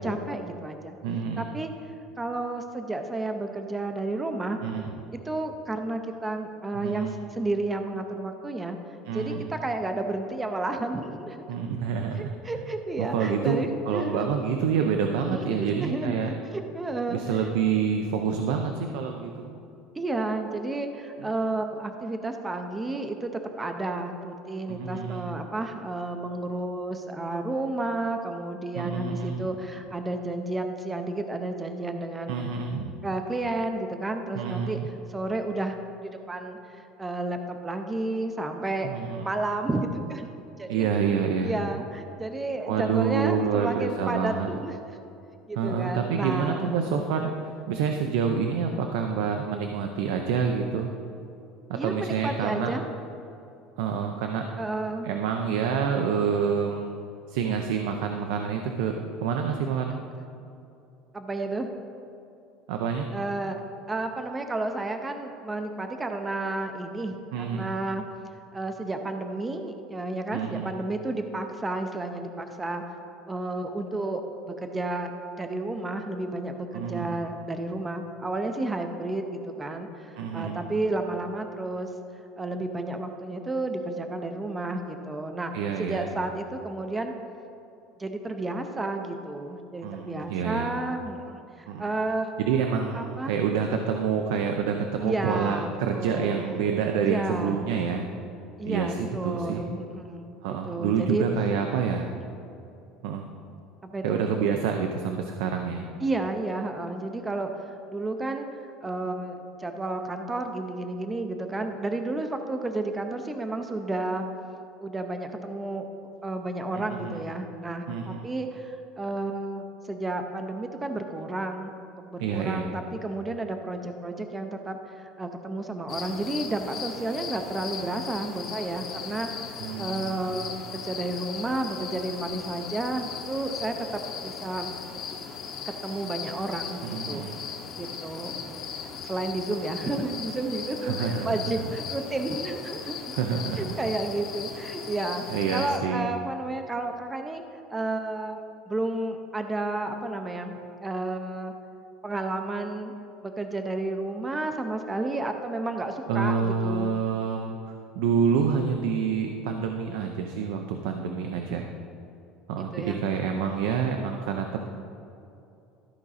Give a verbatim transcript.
capek gitu aja. Mhm mhm. Tapi kalau sejak saya bekerja dari rumah, Mhm. itu karena kita, eee, yang Mhm. sendiri yang mengatur waktunya, jadi kita Mhm. kayak nggak ada berhentinya malahan. Mhm. Oh Iya, kalau gitu, dari kalau Mbak, mah gitu ya beda banget ya jadinya kayak, Heeh. bisa lebih fokus banget sih kalau gitu. Iya, jadi, Mhm. eee, aktivitas pagi itu tetap ada, rutinitas, eee, Mhm. apa, eee, mengurus, eee, rumah, kemudian habis itu Mhm. ada janjian siang dikit, ada janjian dengan, Mhm mhm. eee, klien gitu kan, terus nanti Mhm. sore udah di depan, eee, laptop lagi sampai Mhm. malam gitu kan. Jadi Iya iya iya iya. iya, jadi jadwalnya Waduh luar semakin biasa padat banget. gitu Heeh, kan. tapi gimana tuh, Nah Mbak, so far misalnya sejauh ini apakah, Mbak, menikmati aja gitu? Atau Iya misalnya menikmati karena aja. heeh, karena Heeh. emang ya, mmm, si ngasih makan makanan itu ke ke mana ngasih makannya? Apanya tuh? Apanya? Eee eee, apa namanya, kalau saya kan menikmati karena ini, Mhm. karena, eee, sejak pandemi, eee, ya kan, sejak Mhm. pandemi itu dipaksa, istilahnya dipaksa, eee, untuk bekerja dari rumah, lebih banyak Mhm. bekerja dari rumah. Awalnya sih hybrid gitu kan, Mhm eee, mhm. tapi lama-lama terus, eee, lebih banyak waktunya itu dikerjakan dari rumah gitu. Nah, Iya sejak iya. saat itu kemudian jadi terbiasa gitu, jadi Mmm, iya terbiasa iya. mhm, Mhm. eee, Jadi emang apa kayak udah ketemu kayak udah ketemu Iya pola kerja betul. yang beda dari Iya. yang sebelumnya ya. Iya Iya sih betul betul, sih. mhm, Heeh, gitu. dulu Jadi juga kayak apa ya heeh, Apa kayak itu? udah kebiasa gitu sampai sekarang ya. Iya iya, heeh. Jadi kalau dulu kan, eee, jadwal kantor gini gini gini gitu kan, dari dulu waktu kerja di kantor sih memang sudah udah banyak ketemu, eee, banyak orang gitu Mhm. ya. Nah Mhm mhm. tapi, eee, sejak pandemi itu kan berkurang ber Iya berkurang, iya. tapi kemudian ada projek-projek yang tetap, eee, ketemu sama orang. Jadi dampak sosialnya nggak terlalu berasa buat saya, karena, Mmm. eee, kerja dari rumah, bekerja dari mana saja, itu saya tetap bisa ketemu banyak orang Mhm gitu, mhm. gitu. Selain di Zoom ya, di Zoom itu wajib, rutin. Kayak gitu. Iya, Iya kalau, eee, apa sih. namanya, kalau Kakak ini, eee, belum ada apa namanya, eee, pengalaman bekerja dari rumah sama sekali atau memang nggak suka gitu? Mmm, dulu hanya di pandemi aja sih, waktu pandemi aja. Heeh, Gitu jadi ya. kayak emang ya emang karena tem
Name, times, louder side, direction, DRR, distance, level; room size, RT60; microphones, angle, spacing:
voice 1, 0.0-1.0 1.4-1.7 2.2-4.6 5.2-8.8 9.1-11.5 12.2-14.3 15.2-17.2 19.9-32.3 33.0-34.8 35.1-35.8 36.0-38.9 39.2-40.9 41.4-45.0 45.5-46.7 47.1-47.3 51.7-52.9 54.6-55.1 61.1-61.7 63.1-63.6 63.9-68.0 68.5-72.8 73.3-81.9 82.4-85.5 85.8-87.1 88.0-92.4 92.9-93.4 95.0-96.5 97.0-97.7 98.6-101.3 103.8-104.3 106.0-114.2 114.8-115.9 116.2-129.3 129.8-134.7 135.8-137.3 137.8-138.5 139.0-143.1 143.6-145.2 145.5-147.4 147.7-151.5 152.0-152.9 153.2-156.9 161.4-161.6 162.7-163.1, right 2 dB, 10° right, 6 dB, 0.4 m, -31 dB
voice 2, 1.0-1.5 4.6-4.9 6.7-7.1 9.1-9.5 11.5-12.4 13.0-13.6 13.9-16.3 17.1-19.6 21.2-21.3 24.7-25.3 28.8-29.5 32.3-33.0 34.3-34.9 38.8-39.3 40.7-41.5 42.7-44.5 45.6-50.9 51.7-52.7 53.8-54.5 55.0-56.9 57.3-60.0 62.7-63.1 67.3-67.7 70.3-70.7 76.7-77.2 80.2-80.6 85.5-86.1 89.8-90.7 91.7-91.9 92.4-98.1 98.6-99.6 100.4-102.1 103.0-103.3 104.0-105.9 116.8-117.2 117.9-118.2 122.2-122.7 129.6-130.4 136.8-137.4 140.8-141.6 143.1-143.7 145.3-146.1 156.1-161.7 162.5-164.7, right 6 dB, 85° right, 4 dB, 0.6 m, -27 dB
sound 1, 125.9-145.8, left 6 dB, 40° left, 0.9 m, -38 dB
13.5 x 5.0 x 4.1 m, 2.7 s
cardioid pair, 170°, 0 cm